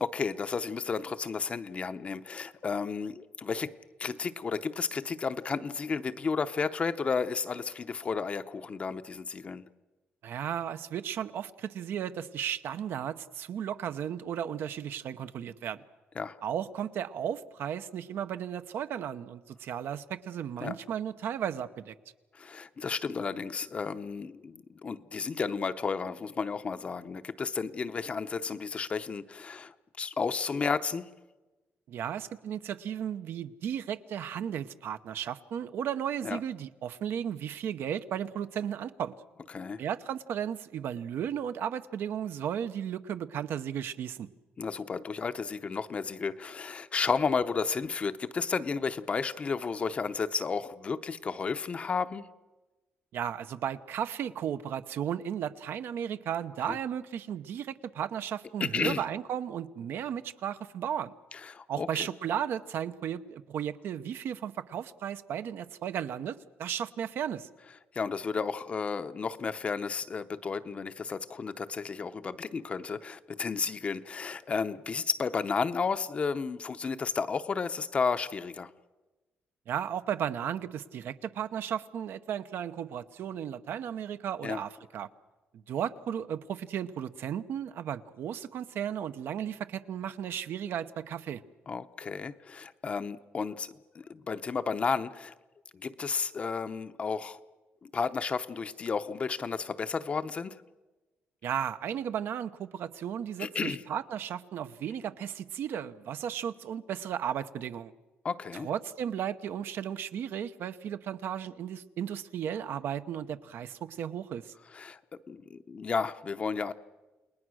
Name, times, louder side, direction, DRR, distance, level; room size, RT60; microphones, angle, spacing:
voice 1, 0.0-3.7 4.0-9.7 16.2-16.4 20.6-20.8 22.3-31.1 36.2-36.4 39.5-39.8 44.6-52.3 56.7-56.8 58.6-59.0 61.3-62.1 67.9-78.7 84.4-84.6 91.7-95.3 95.7-97.4 97.8-100.6 103.4-103.8 108.2-108.7 114.7-115.0 115.3-116.7, left 5 dB, 30° left, 11 dB, 0.7 m, -32 dB
voice 2, 10.2-15.8 16.4-21.9 31.9-39.2 39.8-44.3 53.1-61.1 61.7-67.5 79.7-85.1 85.5-91.4 101.4-107.9 108.6-114.5, right 9 dB, 70° right, 11 dB, 0.9 m, -35 dB
29.5 x 19.5 x 6.4 m, 1.2 s
cardioid pair, 160°, 4 cm